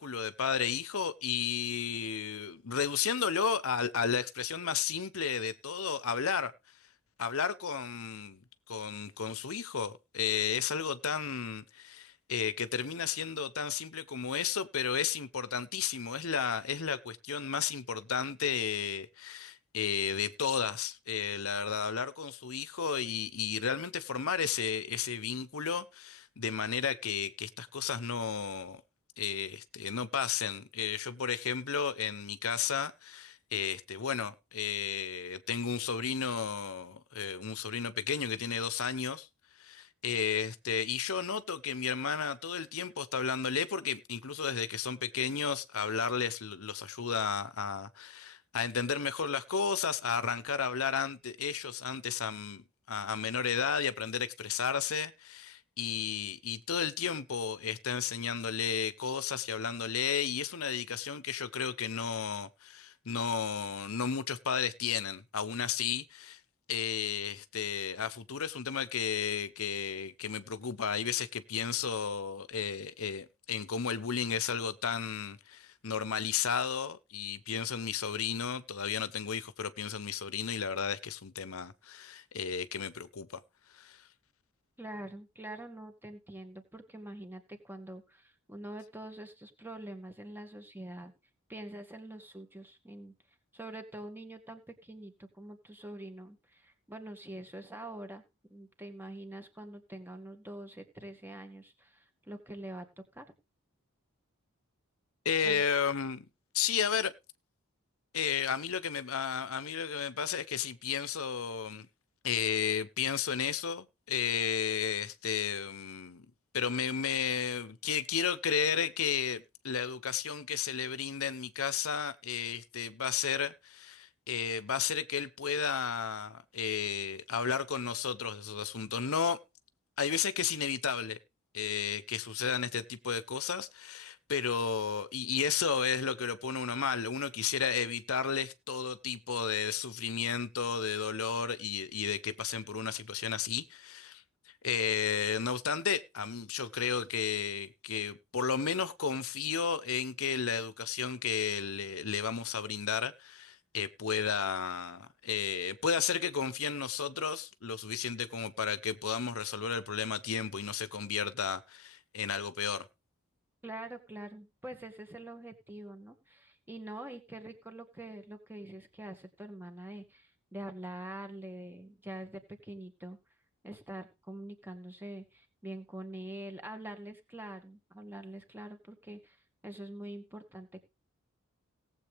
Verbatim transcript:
vínculo de padre e hijo y reduciéndolo a, a la expresión más simple de todo, hablar. Hablar con, con, con su hijo. Eh, es algo tan eh, que termina siendo tan simple como eso, pero es importantísimo. Es la, es la cuestión más importante eh, de todas, eh, la verdad, hablar con su hijo y, y realmente formar ese, ese vínculo de manera que, que estas cosas no, eh, este, no pasen. Eh, yo, por ejemplo, en mi casa, eh, este, bueno, eh, tengo un sobrino, eh, un sobrino pequeño que tiene dos años. Eh, Este, y yo noto que mi hermana todo el tiempo está hablándole, porque incluso desde que son pequeños, hablarles lo- los ayuda a, a entender mejor las cosas, a arrancar a hablar ante, ellos antes a, m- a- a menor edad y aprender a expresarse. Y, y todo el tiempo está enseñándole cosas y hablándole, y es una dedicación que yo creo que no, no, no muchos padres tienen. Aún así. Eh, este, a futuro es un tema que, que- que me preocupa. Hay veces que pienso eh, eh, en cómo el bullying es algo tan normalizado y pienso en mi sobrino. Todavía no tengo hijos, pero pienso en mi sobrino y la verdad es que es un tema eh, que me preocupa. Claro, claro, no te entiendo, porque imagínate cuando uno ve todos estos problemas en la sociedad, piensas en los suyos, en sobre todo un niño tan pequeñito como tu sobrino. Bueno, si eso es ahora, mm, te imaginas cuando tenga unos doce, trece años, lo que le va a tocar. Es, Em, sí, a ver. Eh, a mí lo que me, a, a mí lo que me pasa es que si pienso, eh, pienso en eso, eh, este, mm, pero me, me- qui- quiero creer que la educación que se le brinda en mi casa, eh, este, va a ser, eh, va a ser que él pueda eh, hablar con nosotros de esos asuntos. No, hay veces que es inevitable eh, que sucedan este tipo de cosas. Pero, y, y eso es lo que lo pone uno mal. Uno quisiera evitarles todo tipo de sufrimiento, de dolor y, y de que pasen por una situación así. Eh, no obstante, a mí- yo creo que, que por lo menos confío en que la educación que le, le vamos a brindar eh, pueda, eh, pueda hacer que confíe en nosotros lo suficiente como para que podamos resolver el problema a tiempo y no se convierta en algo peor. claro, claro, pues ese es el objetivo, ¿no? Y no, y qué rico lo que, lo que dices que hace tu hermana de, de hablarle, de ya desde pequeñito estar comunicándose bien con él, hablarles claro, hablarles claro, porque eso es muy importante.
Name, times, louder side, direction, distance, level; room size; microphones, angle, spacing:
voice 1, 0.0-6.5 7.2-8.4 8.7-28.8 29.2-39.3 39.6-66.4 66.7-83.3 83.7-84.0 105.2-106.3 106.5-107.1 108.1-111.9 112.2-116.2 116.5-129.4 130.0-131.2 131.5-144.2 144.6-162.9, left 7 dB, 75° left, 0.8 m, -33 dB
voice 2, 84.8-91.1 91.5-93.1 93.5-98.2 98.5-102.9 103.1-103.3 105.4-105.6 106.7-106.8 163.6-173.2 173.6-179.4 179.6-180.8, right 1 dB, 10° right, 2.1 m, -45 dB
18.0 x 7.8 x 3.4 m
head